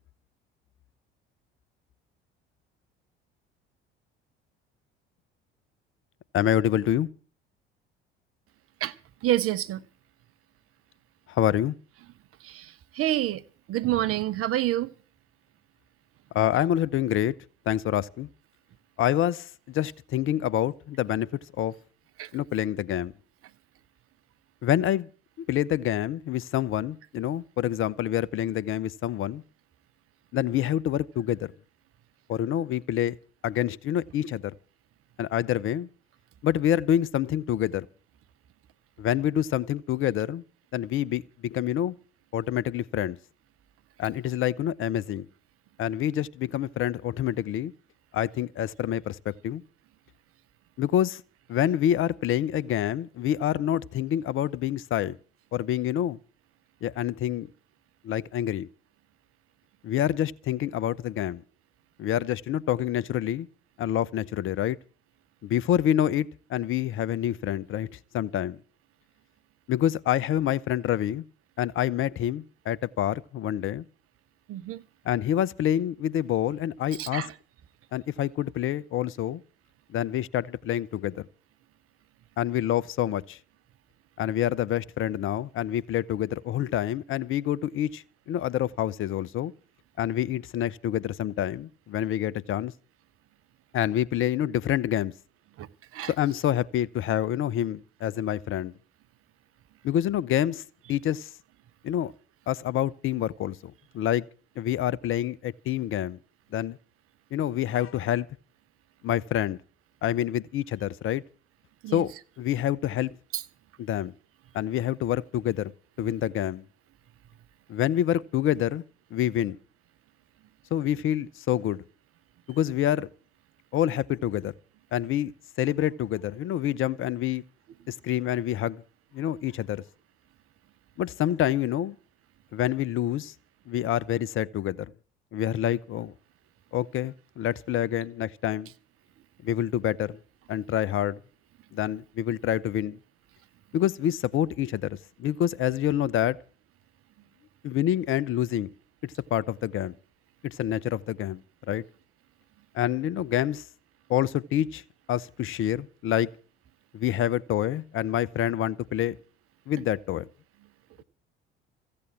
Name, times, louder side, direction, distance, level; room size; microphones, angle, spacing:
voice 1, 6.3-7.1 11.3-11.7 16.3-17.3 17.7-18.3 19.0-21.3 21.6-21.7 22.3-23.1 24.6-25.1 25.5-29.4 30.3-31.5 32.3-33.2 33.4-34.5 35.2-35.9 36.4-37.9 39.0-40.4 40.7-41.9 42.3-43.2 44.0-45.3 45.8-47.7 48.1-49.6 50.8-51.2 51.5-55.2 55.5-56.2 56.8-57.5 58.0-58.7 59.8-61.4 62.0-63.5 63.8-64.8 65.4-68.6 69.7-71.2 71.6-73.8 75.0-77.3 77.9-79.4 79.9-81.3 82.4-83.4 84.2-89.5 90.0-92.7 93.7-95.1 96.0-98.7 99.8-100.6 100.9-101.3 101.8-102.1 102.5-104.2 104.6-106.2 106.5-106.8 107.3-108.3 109.0-109.6 110.0-111.2 111.9-112.1 112.4-113.2 113.8-114.1 114.5-115.7 116.0-116.6 117.7-118.8 119.1-119.6 120.7-121.8 122.5-123.1 123.7-124.5 124.9-127.4 127.9-128.8 129.1-129.8 131.0-132.0 132.5-133.3 133.7-134.9 135.3-136.1 136.7-138.7 139.4-140.2 140.5-141.2 141.7-143.0 143.7-146.4 147.6-148.7 149.0-150.0 150.4-151.4 151.7-151.8 152.7-153.6 154.1-154.8 155.1-156.3 156.9-159.2 159.7-160.3, left 11 dB, 45° left, 0.6 m, -27 dB
voice 2, 9.2-9.8 12.5-12.7 13.0-13.4 13.7-14.9 22.2-22.3 74.5-74.8 77.0-77.3 95.6-95.7 95.9-96.1 111.8-112.0, right 14 dB, 45° right, 0.9 m, -27 dB
15.0 x 8.5 x 8.6 m
figure-of-eight pair, 60°, 30 cm